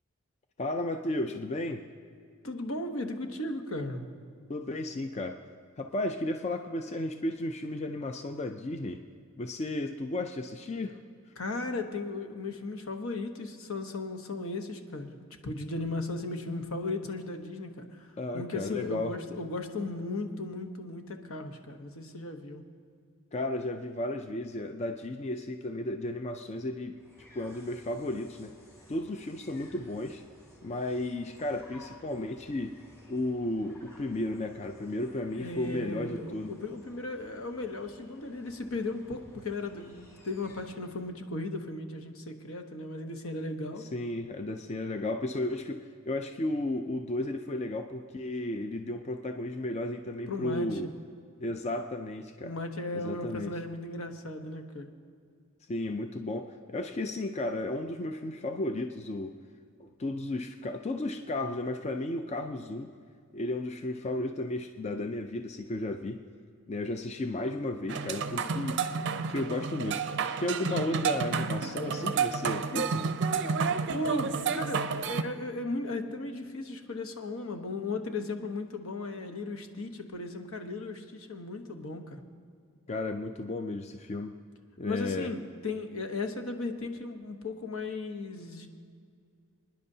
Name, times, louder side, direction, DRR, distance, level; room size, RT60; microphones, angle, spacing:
voice 1, 0.6-1.8 4.5-5.4 5.8-9.0 9.4-11.0 18.2-19.2 23.3-27.0 27.3-28.5 28.9-30.2 30.6-32.8 33.1-36.5 43.8-50.9 51.4-52.5 52.9-53.5 55.7-59.4 59.8-62.9 63.3-66.2 66.7-68.9 69.3-70.0 70.4-73.1 82.9-84.4 84.8-85.3, left 2 dB, 30° left, 6 dB, 0.4 m, -34 dB
voice 2, 2.4-4.1 11.4-18.1 18.3-22.6 35.4-43.9 50.3-50.9 52.4-54.9 73.9-82.2 84.9-88.7, left 2 dB, 70° left, 5 dB, 1.0 m, -36 dB
sound 1, 26.9-41.1, left 1 dB, 15° left, 3.6 m, -56 dB
sound 2, 67.9-75.2, right 5 dB, 55° right, 0.5 m, -30 dB
26.0 x 10.0 x 2.8 m, 2.2 s
head